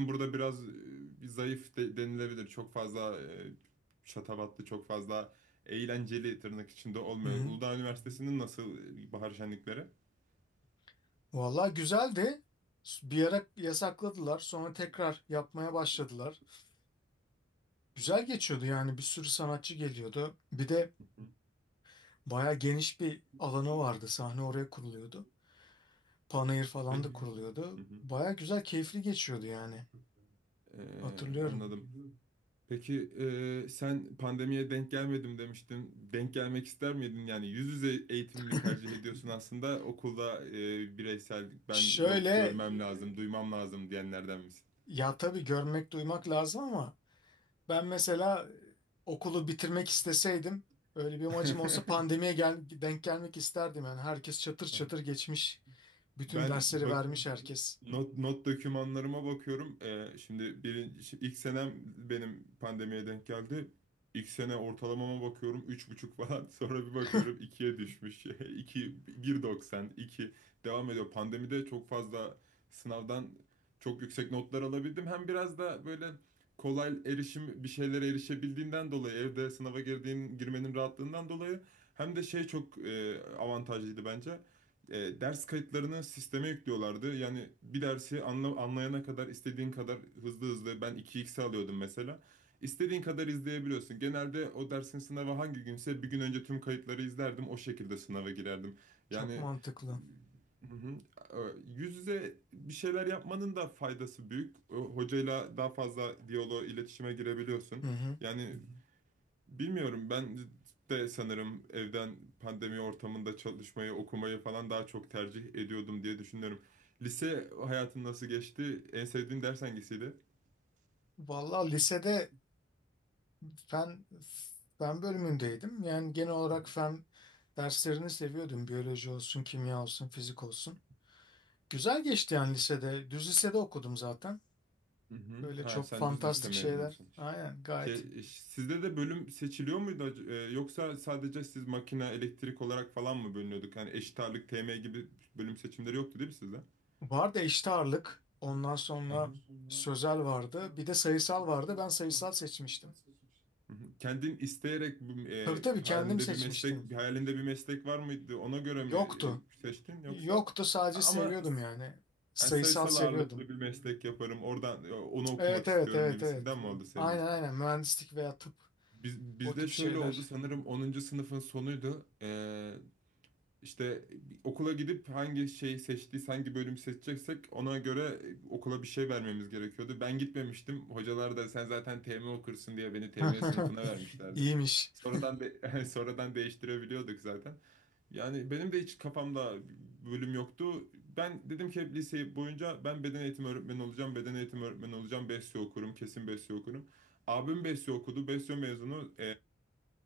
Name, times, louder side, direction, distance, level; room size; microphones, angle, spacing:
voice 1, 0.0-3.6 4.1-5.3 5.7-9.9 21.2-21.3 24.4-24.6 26.9-28.1 29.9-30.0 30.7-32.2 32.7-44.6 51.3-52.0 54.7-54.9 56.3-57.2 57.8-63.7 64.1-72.4 72.7-73.4 73.8-76.2 76.6-84.5 84.9-99.5 99.9-100.3 100.6-108.8 109.5-110.6 110.9-120.2 135.1-136.9 137.8-146.7 149.1-149.9 150.6-150.8 151.7-152.2 153.7-159.4 159.6-160.4 160.9-161.3 162.4-167.2 168.9-172.9 173.6-184.5 185.0-187.8 188.1-199.3, right 4 dB, 40° right, 0.4 m, -39 dB
voice 2, 7.2-7.6 11.3-12.4 12.8-16.6 18.0-20.9 21.9-25.2 25.6-25.7 26.3-29.8 31.0-31.6 38.5-39.0 41.7-42.6 44.9-46.9 47.7-48.7 49.1-50.6 51.0-55.6 56.2-57.7 67.0-67.3 99.4-100.0 107.8-108.2 121.2-122.3 123.4-124.5 124.8-130.8 131.7-134.4 135.4-137.9 147.0-148.2 148.4-149.3 149.7-152.9 155.5-156.8 158.9-159.4 160.1-162.0 162.4-163.4 165.4-166.4 167.0-168.5 169.4-170.2 183.2-183.9 184.4-184.9, left 3 dB, 25° left, 0.4 m, -34 dB
2.4 x 2.1 x 2.5 m
head